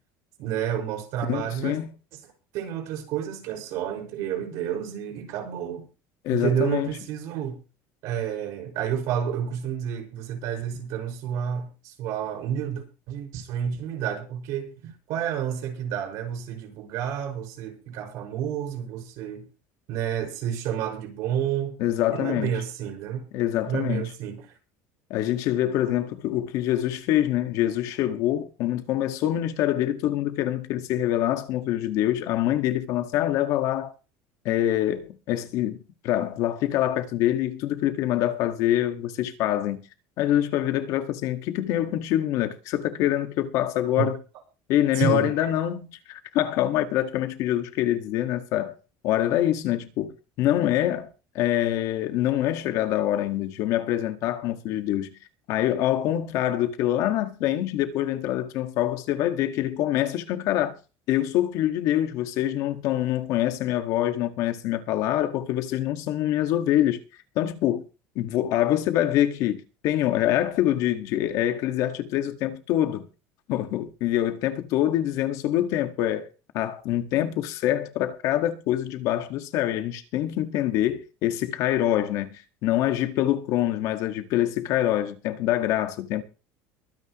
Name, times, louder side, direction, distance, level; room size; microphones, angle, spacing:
voice 1, 0.4-1.8 2.5-5.9 6.3-7.6 8.0-19.5 19.9-21.7 22.1-23.3 23.7-24.5 44.0-44.1 45.0-45.3, right 9 dB, 65° right, 5.5 m, -30 dB
voice 2, 1.3-1.9 6.2-6.9 21.8-22.5 23.3-24.1 25.1-33.9 34.4-39.8 40.2-44.2 44.7-48.7 49.0-51.1 51.3-55.2 55.5-60.8 61.1-67.0 67.3-67.8 68.1-73.1 73.5-76.3 76.5-86.2, left 12 dB, 60° left, 1.7 m, -25 dB
23.0 x 9.8 x 3.1 m
cardioid pair, 150°, 6 cm